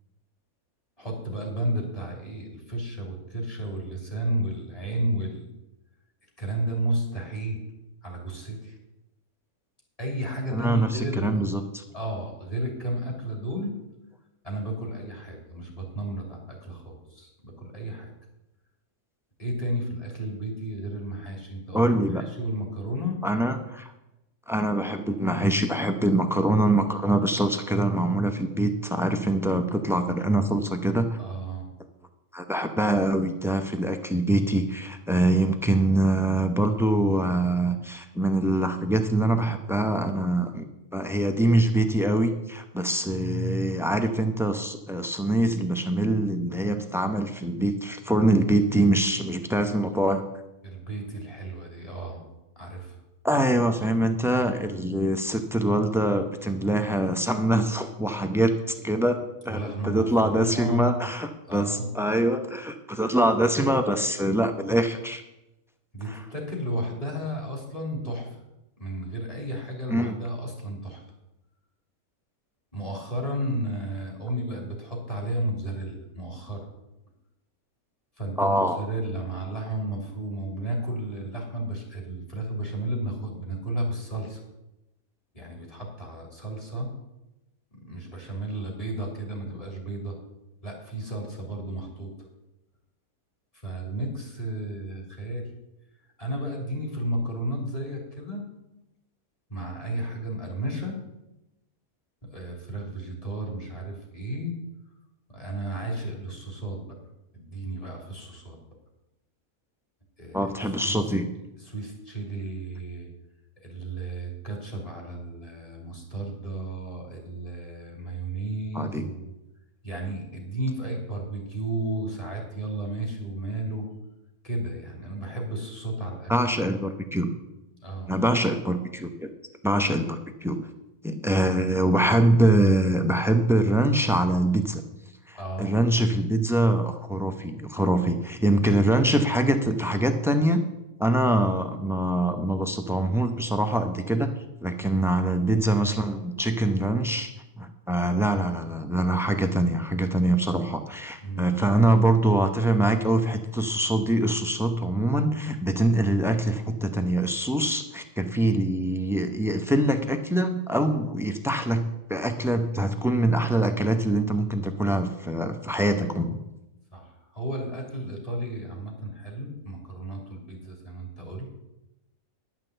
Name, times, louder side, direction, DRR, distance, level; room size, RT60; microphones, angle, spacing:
voice 1, 1.0-5.5 6.4-7.6 8.0-8.8 10.0-11.5 11.9-13.7 14.4-18.1 19.4-23.2 31.2-31.7 50.6-52.2 52.6-53.0 59.5-61.1 61.5-61.9 65.9-68.3 68.8-71.0 72.7-76.7 78.2-84.4 85.3-86.9 87.8-90.1 90.6-92.3 93.5-95.5 96.2-98.4 99.5-101.0 102.3-104.5 105.3-106.9 107.3-108.6 110.2-110.6 110.8-111.0 111.6-113.1 113.6-119.3 119.8-123.9 124.4-126.3 127.8-128.2 135.4-135.8 144.8-145.1 151.2-151.5 166.9-171.5, right 1 dB, 25° left, 0 dB, 2.8 m, -33 dB
voice 2, 10.5-11.8 21.7-22.3 23.2-23.9 24.5-31.2 32.3-40.7 40.9-50.2 53.2-59.2 59.4-65.2 66.1-66.2 69.9-70.1 78.4-78.8 110.3-111.3 118.7-119.0 126.3-127.3 128.1-129.3 129.6-130.7 131.0-134.8 135.3-140.6 141.0-144.3 144.6-147.3 147.6-166.4, right 1 dB, 5° right, 7 dB, 0.5 m, -24 dB
11.0 x 6.0 x 7.8 m, 0.93 s
omnidirectional pair, 1.6 m